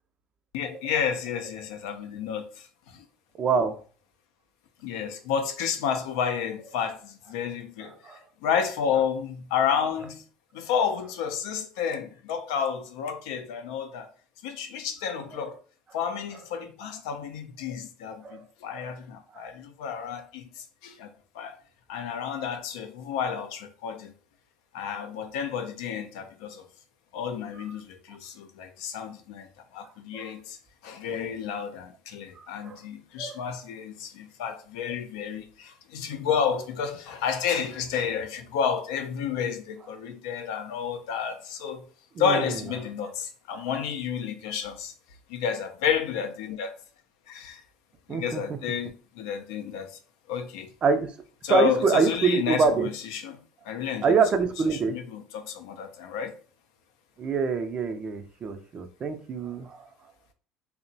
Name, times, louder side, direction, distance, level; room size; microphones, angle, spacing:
voice 1, 0.5-3.1 4.8-10.2 10.5-14.1 14.4-15.6 15.9-21.6 21.9-24.1 24.7-26.7 27.1-30.6 30.8-41.8 42.2-44.9 45.3-46.7 47.3-47.6 48.1-50.0 50.3-50.7 51.4-54.2 54.9-56.3, left 7 dB, 75° left, 0.4 m, -31 dB
voice 2, 3.4-3.8 7.8-8.2 15.3-15.5 18.2-18.4 18.7-18.9 19.3-19.5 30.1-30.4 32.6-32.8 33.2-33.3 42.2-42.6 43.0-43.1 43.5-43.6 48.1-48.6 50.8-51.1 51.5-52.9 54.0-55.0 57.2-59.9, right 5 dB, 45° right, 0.4 m, -26 dB
2.8 x 2.1 x 2.6 m
hypercardioid pair, 70°, 3 cm